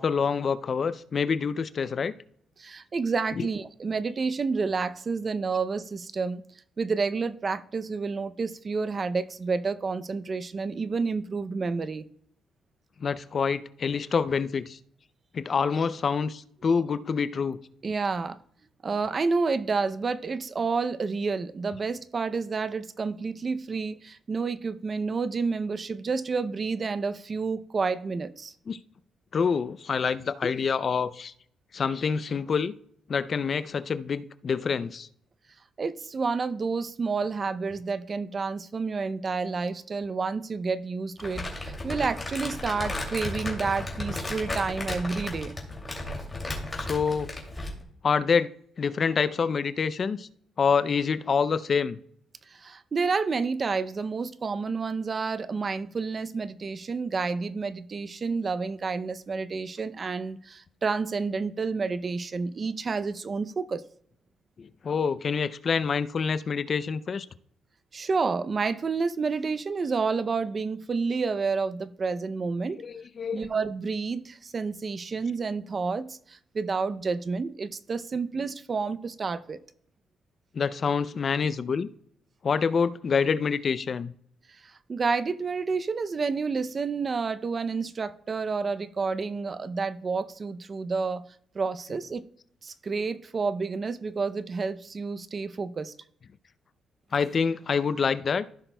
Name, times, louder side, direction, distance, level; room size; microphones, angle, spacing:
voice 1, 0.0-2.1 3.4-3.5 13.0-14.8 15.3-17.6 28.7-28.8 29.3-31.3 31.7-32.7 33.1-35.1 46.8-47.3 48.0-48.5 48.8-50.3 50.6-52.0 64.6-67.3 72.8-73.5 80.5-81.9 82.4-84.1 97.1-98.5, left 6 dB, 45° left, 0.4 m, -26 dB
voice 2, 2.6-6.4 6.8-12.0 17.8-18.4 18.8-28.5 35.8-45.6 52.5-63.8 67.9-72.8 73.3-79.6 84.6-91.2 91.5-92.2 92.6-95.9, right 4 dB, 35° right, 0.5 m, -29 dB
Crumpling crinkling, 41.2-47.8, left 2 dB, 20° left, 2.5 m, -34 dB
15.0 x 6.0 x 2.2 m
cardioid pair, 95°, 0 cm